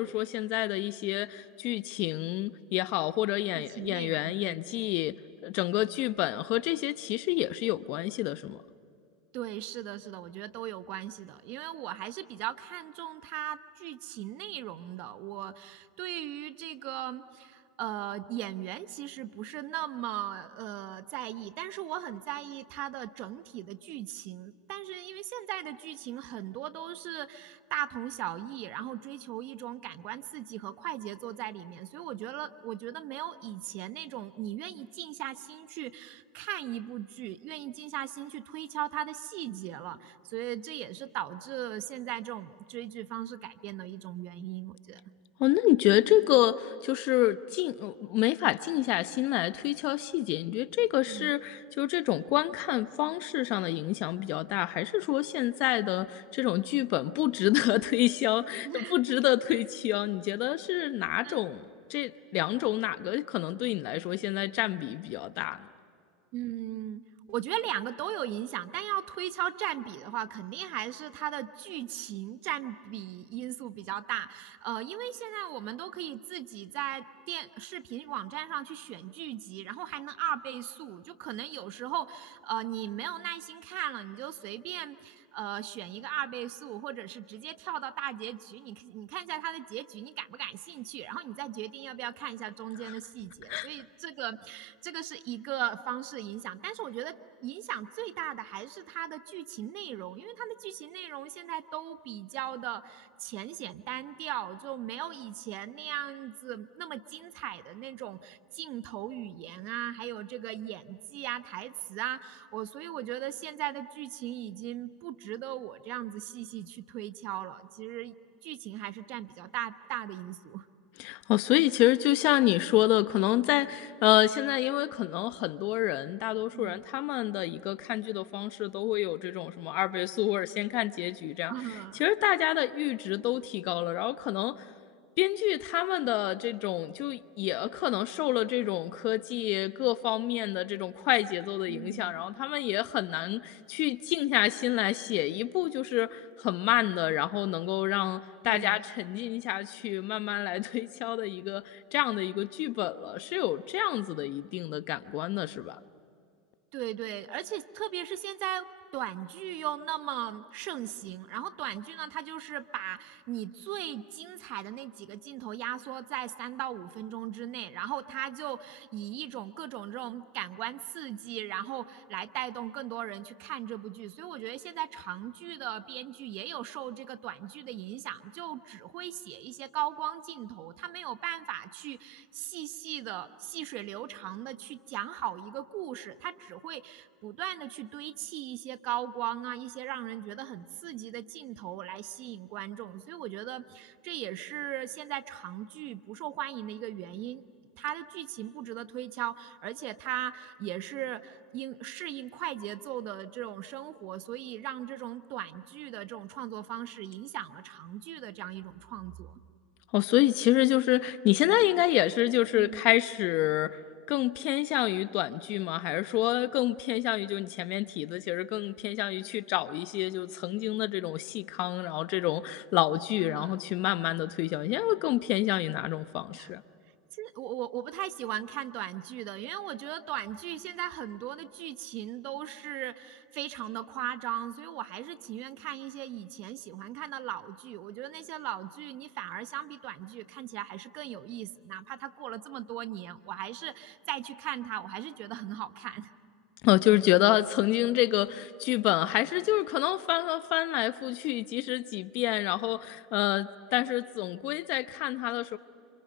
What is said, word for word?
就是说现在的一些剧情也好，或者演演员演技，整个剧本和这些其实也是有关系的，是吗？对，是的，是的，我觉得都有关系的，因为我还是比较看重它剧情内容的。我对于这个呃演员其实不是那么呃在意，但是我很在意它的整体的剧情。但是因为现在的剧情很多都是大同小异，然后追求一种感官刺激和快节奏在里面，所以我觉得我觉得没有以前那种你愿意静下心去看一部剧，愿意静下心去推敲它的细节了，所以这也是导致现在这种追剧方式改变的一种原因，我觉得。哦，那你觉得这个就是静呃没法静下心来推敲细节，你觉得这个嗯。是就是这种观看方式上的影响比较大，还是说现在的这种剧本不值得推销，不值得推敲？你觉得是哪种这两种哪个可能对你来说现在占比比较大呢？嗯，我觉得两个都有影响，但要推敲占比的话，肯定还是它的剧情占比因素比较大。呃，因为现在我们都可以自己在电视频网站上去选剧集，然后还能二倍速，就可能有时候，呃，你没有耐心看了，你就随便呃选一个二倍速，或者是直接跳到大结局，你看你看一下它的结局，你感不感兴趣，然后你再决定要不要看一下中间的细节。所以这个这个是一个方式影响，但是我觉得影响最大的还是它的剧情内容，因为它的剧情内容现在都比较的浅显单调，就没有以前那样子那么精彩的那种镜头语言啊，还有这个演技啊、台词啊，我所以我觉得现在的剧情已经不值得我这样子细细去推敲了，其实剧情还是占比较大大的因素。哦，所以其实就像你说的，可能在呃，现在因为可能很多人，大多数人，嗯。他们的一个看剧的方式都会有这种什么二倍速或者先看结局这样。其实大家的阈值都提高了，然后可能编剧他们的这种就也可能受了这种科技各方面的这种快节奏的影响，然后他们也很难去静下心来写一部就是很慢的，然后能够让大家嗯。沉浸下去，慢慢来推敲的一个这样的一个剧本了，是有这样子的一定的感官的，是吧？对对，而且特别是现在短剧又那么盛行，然后短剧呢，它就是把你最精彩的那几个镜头压缩在三到五分钟之内，然后它就以一种各种这种感官刺激，然后来带动更多人去看这部剧。所以我觉得现在长剧的编剧也有受这个短剧的影响，就只会写一些高光镜头，他没有办法去细细的、细水流长的去讲好一个故事，他只会不断的去堆砌一些高光啊，一些让人觉得很刺激的镜头来吸引观众。所以我觉得这也是现在长剧不受欢迎的一个原因。它的剧情不值得推敲，而且它也是应适应快节奏的这种生活，所以让这种短剧的这种创作方式影响了长剧的这样一种创作。哦，所以其实就是你现在应该也是就是开始更偏向于短剧吗？还是说更偏向于就你前面提的，其实更偏向于去找一些就曾经的这种细糠，然后这种老剧，然后去慢慢地推销，你现在会更偏向于哪种方式？其实我我我不太喜欢看短剧的，因为我觉得短剧现在很多的剧情都是非常的夸张，所以我还是情愿看一些以前喜欢看的老剧。我觉得那些老剧，你反而相比短剧看起来还是更有意思，哪怕它过了这么多年，我还是再去看它，我还是觉得很好看。哦，就是觉得曾经这个剧本还是就是可能翻翻翻来覆去几十几遍，然后，呃，但是总归在看它的时候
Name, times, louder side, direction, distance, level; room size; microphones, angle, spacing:
voice 1, 0.0-5.2 5.4-8.6 45.4-61.6 61.9-65.7 92.8-92.9 93.5-93.7 121.0-131.5 132.0-134.6 135.2-155.8 209.9-213.8 214.1-226.6 246.6-255.6, left 17 dB, 55° left, 0.9 m, -28 dB
voice 2, 3.5-4.8 9.3-45.0 51.1-51.3 58.6-59.0 59.5-59.6 61.2-61.6 66.3-67.0 67.3-118.1 118.4-120.7 126.5-126.8 131.5-132.0 141.7-142.2 148.5-148.8 156.7-197.4 197.8-209.4 212.5-212.8 223.2-223.5 226.3-226.5 227.1-246.1, right 14 dB, 55° right, 1.1 m, -38 dB
28.0 x 27.0 x 6.7 m
hypercardioid pair, 105°, 4 cm